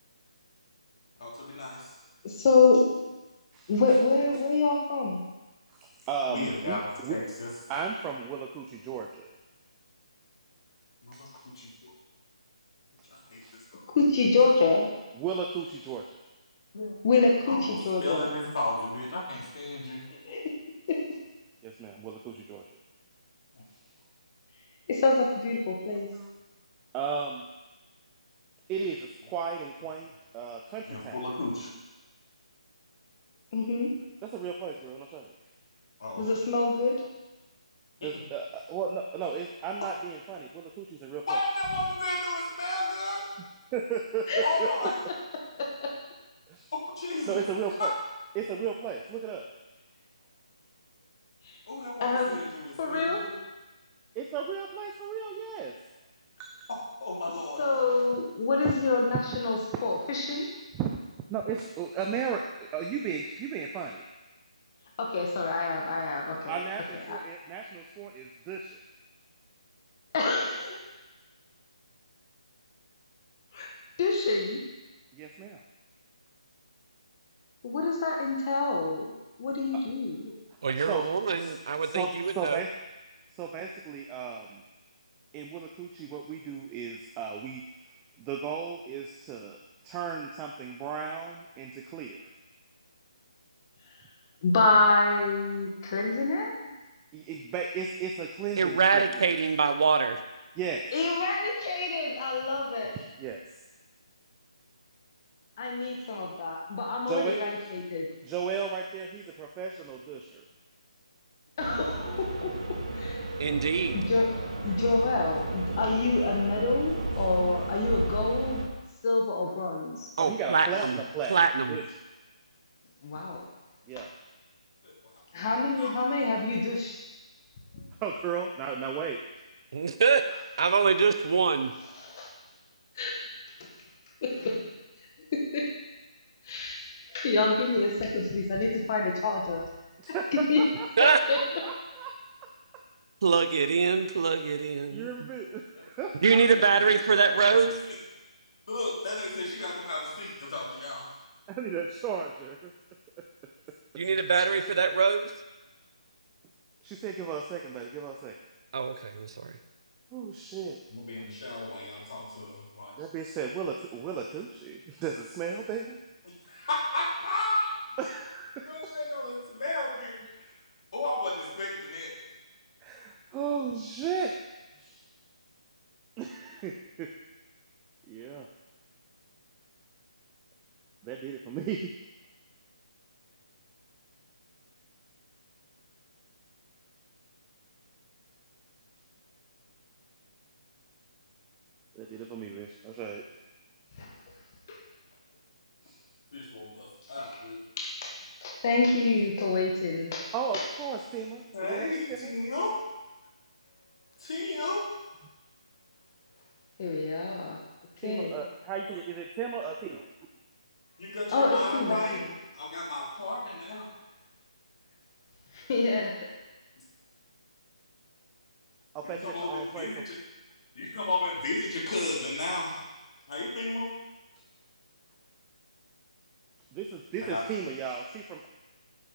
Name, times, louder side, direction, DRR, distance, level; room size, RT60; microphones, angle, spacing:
voice 1, 1.2-1.9 6.3-7.5 11.0-11.3 11.5-11.9 13.1-13.8 16.7-17.0 17.5-20.0 23.6-23.7 30.9-31.7 36.0-36.3 38.0-38.1 41.3-43.2 44.4-44.9 47.0-47.3 47.8-47.9 51.7-53.4 56.7-57.6 113.8-114.0 114.3-114.8 124.8-124.9 125.8-125.9 145.7-145.8 147.2-148.0 148.7-151.1 160.9-163.0 166.3-167.8 168.7-170.2 170.9-172.1 196.3-197.6 201.5-202.8 204.2-204.8 211.0-212.2 212.6-213.9 219.0-220.2 220.8-222.8 223.3-223.9 227.2-227.4, left 2 dB, 50° left, -4 dB, 3.5 m, -33 dB
voice 2, 2.2-3.1 3.7-5.2 13.9-14.9 17.0-17.6 17.9-18.3 20.3-20.4 20.9-21.0 24.9-26.1 33.5-33.9 36.2-37.0 44.3-44.4 45.6-45.9 51.5-51.6 52.0-52.4 52.8-53.2 57.6-60.5 65.0-66.6 67.1-67.2 70.1-70.8 73.5-73.7 74.0-74.6 77.6-79.1 79.4-80.3 94.4-96.5 100.9-102.9 105.6-108.1 111.6-113.2 113.9-114.3 114.6-118.6 119.0-120.1 123.0-123.4 125.3-127.0 132.0-132.3 133.0-133.1 134.2-134.6 135.3-135.7 136.5-136.8 137.1-139.6 140.1-140.6 141.0-141.4 194.0-194.1 194.7-194.8 197.8-198.1 198.4-200.3 200.5-200.6 206.8-207.6 208.0-208.3 211.3-212.2 215.7-216.1, left 3 dB, 30° left, -1 dB, 1.7 m, -26 dB
voice 3, 3.5-4.0 5.8-7.2 7.7-9.3 11.1-11.2 13.4-13.5 15.1-16.0 21.6-22.8 26.1-26.3 26.9-27.5 28.7-31.2 34.2-35.3 38.0-41.4 43.7-44.9 46.5-46.7 47.3-47.9 48.3-49.5 54.2-55.7 56.4-56.7 58.6-58.7 60.0-60.4 60.7-61.0 61.3-64.1 66.5-68.8 75.1-75.6 79.7-79.8 80.7-81.1 81.3-81.5 81.9-82.7 83.4-84.6 85.3-87.6 88.2-89.6 89.8-92.2 97.1-99.2 100.6-100.8 102.4-102.5 102.9-103.4 105.8-106.1 107.0-107.5 108.2-110.4 120.2-121.4 121.7-121.8 123.9-124.1 128.0-129.2 140.0-142.1 142.4-142.8 144.9-146.7 151.5-152.7 156.8-158.4 160.1-160.8 161.2-161.3 163.0-166.0 168.0-169.0 172.8-174.3 174.8-175.0 176.2-177.1 178.1-178.5 181.0-181.9 191.9-193.2 195.8-196.0 200.3-201.9 202.2-202.3 208.0-210.0 218.9-220.0 226.7-228.5, right 6 dB, 10° right, 2 dB, 0.4 m, -35 dB
voice 4, 80.6-82.6 98.6-100.2 113.4-114.0 120.2-121.0 121.3-121.8 129.7-130.2 130.6-131.7 141.0-141.2 143.2-145.3 146.2-147.7 154.0-155.3 158.7-159.6, right 5 dB, 45° right, 9 dB, 0.8 m, -24 dB
sound 1, 111.6-118.6, right 2 dB, 80° right, 2.4 m, -33 dB
9.1 x 7.7 x 5.6 m, 1.1 s
hypercardioid pair, 170°, 4 cm